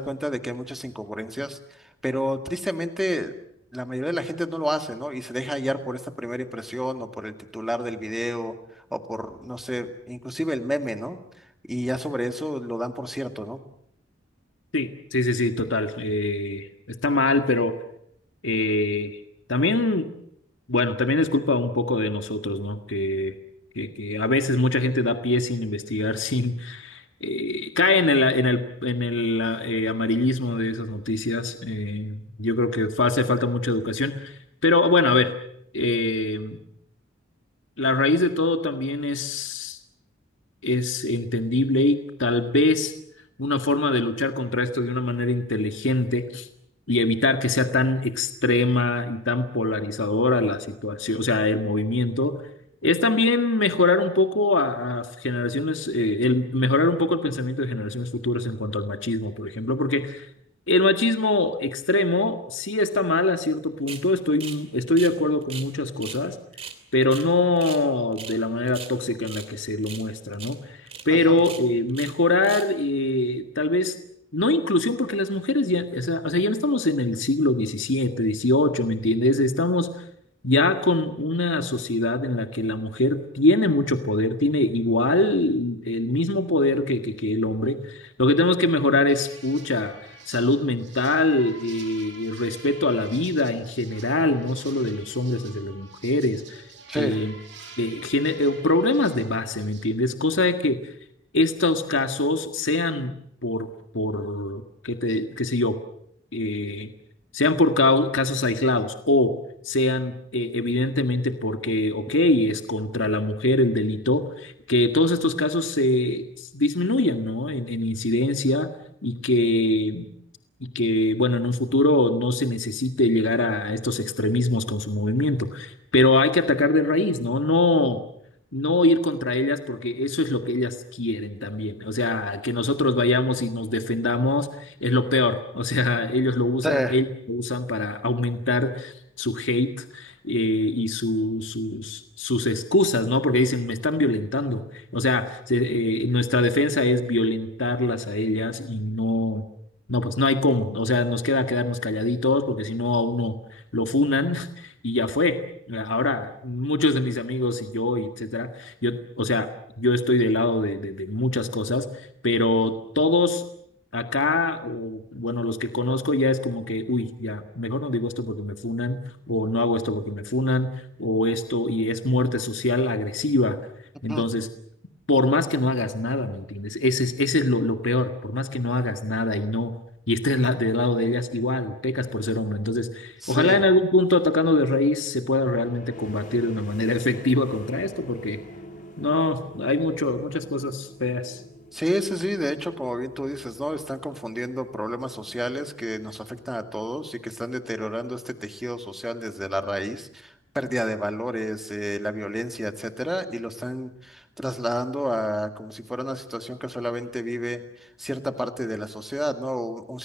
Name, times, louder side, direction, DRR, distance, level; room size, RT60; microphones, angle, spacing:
voice 1, 0.0-3.3 3.7-8.6 8.9-11.2 11.7-13.6 71.1-71.4 96.9-97.2 136.6-137.0 174.1-174.2 183.2-183.6 191.7-210.0, equal, ahead, 7 dB, 2.2 m, -30 dB
voice 2, 14.7-16.7 17.0-17.7 18.4-19.2 19.5-20.1 20.7-23.3 23.8-34.4 34.6-35.3 35.7-36.6 37.8-39.8 40.6-42.9 43.4-46.5 46.9-52.4 52.8-60.3 60.7-66.4 66.9-70.8 71.1-73.9 74.3-80.0 80.4-90.0 90.3-96.6 96.9-97.3 97.8-100.9 101.3-103.1 103.4-103.7 103.9-105.8 106.3-106.9 107.3-109.3 109.6-118.7 119.0-120.1 120.6-128.0 128.5-149.4 149.9-155.4 155.7-159.5 159.8-161.9 162.2-163.5 163.9-170.7 171.0-173.6 174.0-174.5 175.1-179.7 180.1-188.4 189.0-191.4, left 2 dB, 80° left, 8 dB, 1.8 m, -23 dB
sound 1, 63.9-64.1 64.4-64.6 64.9-65.7 66.0-66.2 66.5-67.8 68.1-68.4 68.7-69.5 69.8-70.1 70.3-70.6 70.9-71.0 71.4-72.2 72.4-72.7, right 6 dB, 30° right, 3.0 m, -39 dB
sound 2, 89.1-99.9, right 4 dB, 70° right, 8.0 m, -46 dB
sound 3, 185.3-196.9, equal, 40° left, 3.8 m, -45 dB
29.5 x 20.5 x 7.7 m, 0.70 s
head